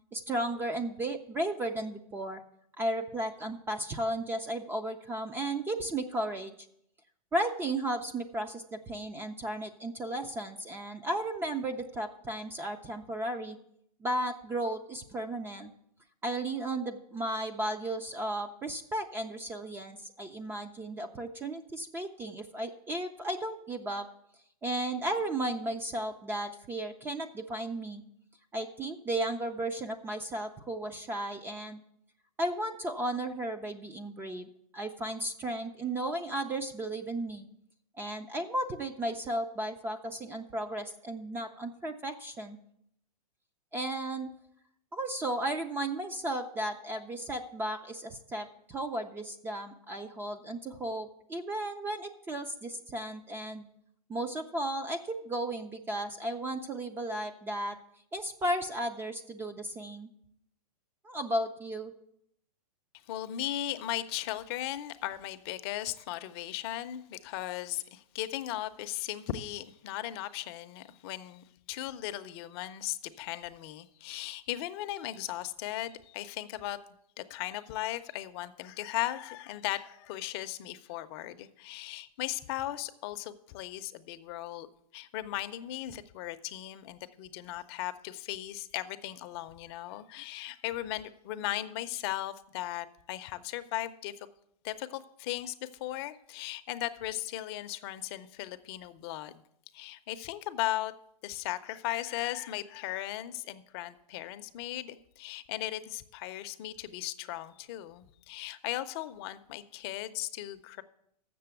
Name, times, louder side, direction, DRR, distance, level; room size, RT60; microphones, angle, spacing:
voice 1, 0.1-2.4 2.8-6.5 7.3-13.6 14.0-15.7 16.2-24.1 24.6-28.0 28.5-31.8 32.4-37.5 38.0-42.6 43.7-44.3 44.9-53.7 54.1-57.8 58.1-60.1 61.0-61.9, right 1 dB, 10° right, 6 dB, 0.4 m, -34 dB
voice 2, 63.1-76.8 77.2-84.7 84.9-94.1 94.6-99.4 99.7-100.9 101.2-110.8, left 14 dB, 40° left, 11 dB, 0.6 m, -37 dB
7.3 x 6.8 x 8.1 m, 0.72 s
hypercardioid pair, 145°, 20 cm